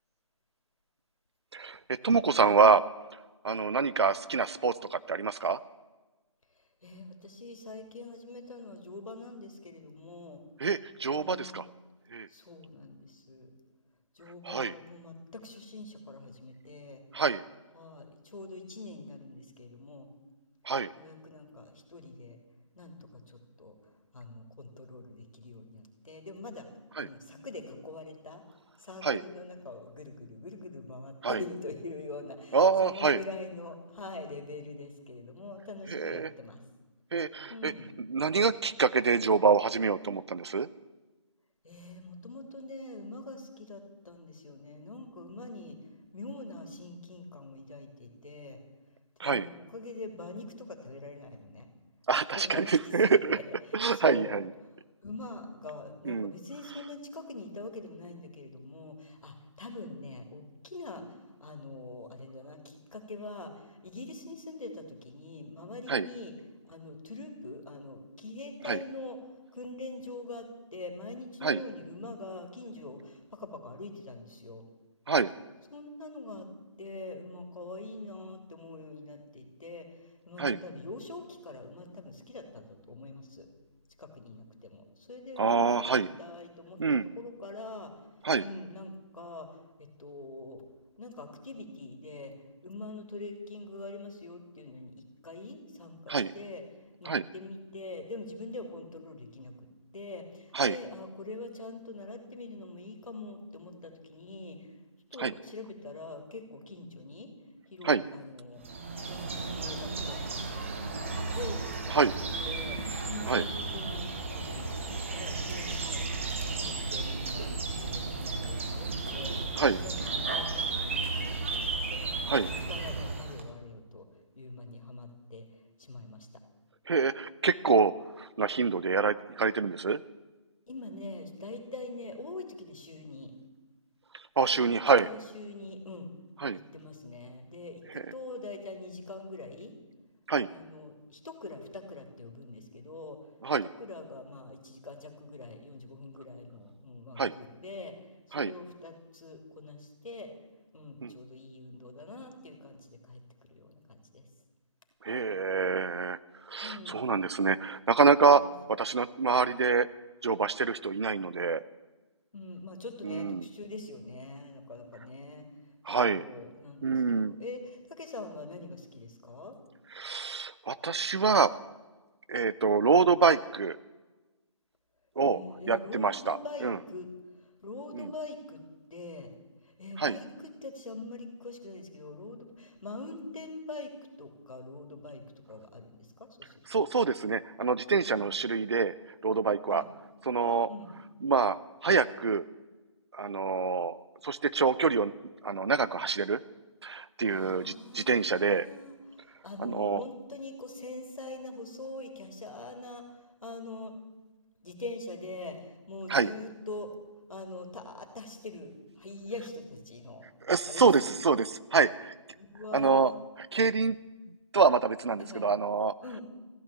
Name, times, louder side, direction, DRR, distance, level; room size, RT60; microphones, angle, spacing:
voice 1, 1.5-2.8 3.4-5.6 10.6-11.6 12.1-12.3 14.4-14.7 17.1-17.4 20.7-20.9 27.0-27.1 29.0-29.2 31.2-31.4 32.5-33.2 35.9-36.3 37.1-37.7 38.0-40.7 49.2-49.5 52.1-53.4 53.7-54.5 56.0-56.3 65.9-66.1 68.7-68.8 71.4-71.6 75.1-75.3 80.4-80.6 85.4-86.1 86.8-87.0 88.2-88.4 96.1-96.3 97.0-97.2 100.5-100.8 105.2-105.3 107.8-108.0 111.9-112.1 113.3-113.4 119.6-119.8 122.3-122.5 126.9-130.0 134.4-135.1 136.4-136.6 140.3-140.5 143.4-143.7 147.2-147.3 148.3-148.5 151.0-151.2 155.0-156.2 156.5-158.4 158.8-159.9 160.2-161.6 163.0-163.5 165.9-166.2 166.8-167.4 169.9-171.5 172.3-173.8 175.2-175.4 175.7-176.8 177.9-178.1 180.0-180.2 186.7-188.9 189.2-189.8 190.3-190.7 191.2-191.6 191.8-192.5 193.1-195.1 195.4-196.4 196.8-198.7 199.6-200.0 206.1-206.3 210.4-212.1 212.7-213.1 213.4-214.0 214.5-215.9, right 5 dB, 55° right, 18 dB, 0.7 m, -26 dB
voice 2, 6.8-10.4 11.1-11.6 12.3-13.5 14.1-17.0 17.7-20.1 20.9-22.4 22.7-23.7 24.1-26.7 27.0-28.4 28.8-36.6 37.5-37.9 41.6-45.8 46.1-48.6 49.2-51.7 52.3-53.4 53.9-54.4 55.0-61.0 61.4-66.3 66.6-69.2 69.5-74.6 75.7-76.5 76.8-83.5 84.0-87.9 88.4-90.6 91.0-92.3 92.6-95.0 95.2-96.6 97.0-99.7 99.9-104.7 105.1-107.3 107.7-108.6 109.1-110.9 111.3-111.6 111.8-112.0 112.4-122.1 122.7-124.1 124.3-125.4 125.8-126.3 130.7-133.3 134.4-136.1 136.5-139.7 140.5-143.3 143.6-148.0 148.3-150.3 150.7-154.2 156.6-157.1 158.4-158.5 162.3-165.5 165.9-169.6 175.2-177.1 177.6-178.6 178.9-179.3 179.6-183.9 184.2-185.2 185.5-186.8 188.0-188.2 189.7-189.9 190.7-190.9 197.3-203.2 203.4-203.9 204.6-206.9 207.3-210.2 210.7-210.9 212.3-213.2 215.2-215.5 216.0-216.2, left 2 dB, 80° left, 5 dB, 3.3 m, -43 dB
sound 1, 108.6-123.5, right 3 dB, 25° right, 1.1 m, -34 dB
15.0 x 9.6 x 8.8 m, 1.2 s
figure-of-eight pair, 170°, 17 cm